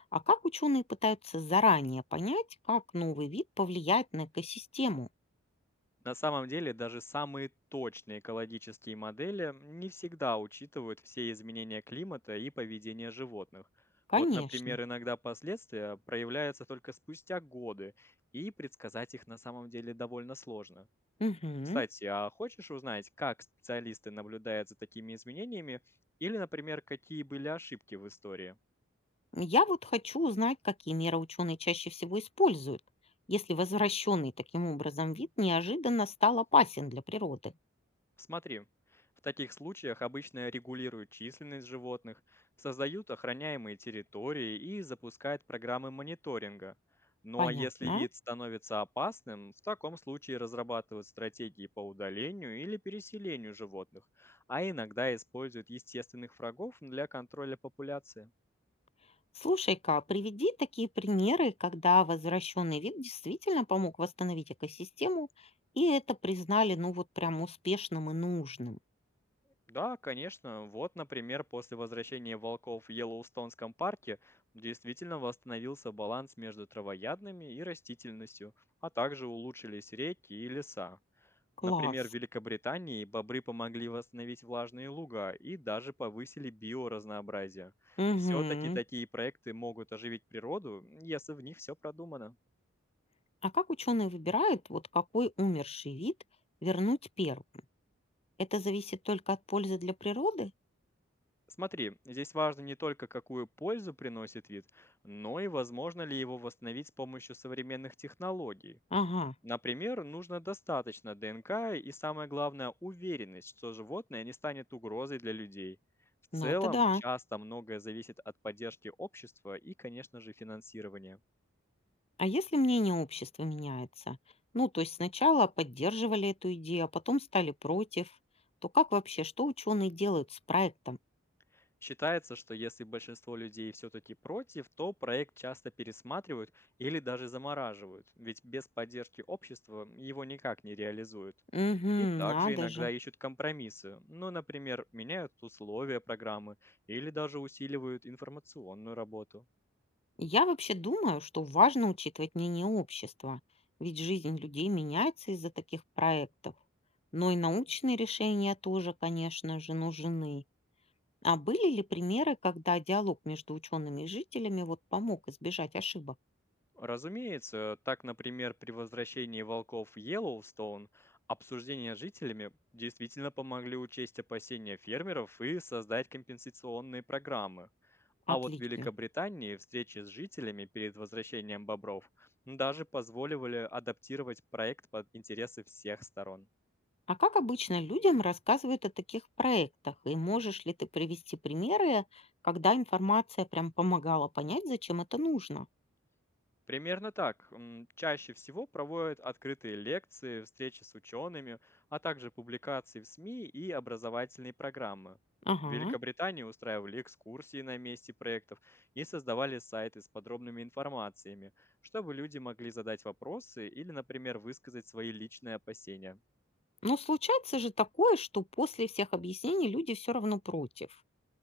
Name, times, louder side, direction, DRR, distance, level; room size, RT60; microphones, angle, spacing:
voice 1, 0.0-5.1 14.1-14.8 21.2-21.8 29.3-32.8 33.3-37.5 47.4-48.1 59.3-65.3 65.8-68.8 81.6-81.9 88.0-88.8 93.4-96.1 96.6-97.4 98.4-100.5 108.9-109.3 116.3-117.0 122.2-124.2 124.5-128.1 128.6-131.0 141.5-142.9 150.2-153.4 153.8-156.5 157.1-160.4 161.2-166.1 178.3-178.6 187.1-195.7 205.5-205.9 216.8-220.9, left 2 dB, 30° left, 1.4 m, -31 dB
voice 2, 6.0-13.6 14.2-20.8 21.7-23.3 23.6-25.8 26.2-28.5 38.2-38.6 38.9-46.7 47.2-58.3 69.7-78.5 78.9-81.0 81.6-92.3 101.6-108.8 109.4-115.8 116.3-118.1 118.4-121.2 131.5-141.3 142.0-149.4 166.8-177.7 178.3-186.4 196.7-205.2 205.6-211.5 211.9-216.2, left 1 dB, 10° left, 1.4 m, -40 dB
open air
head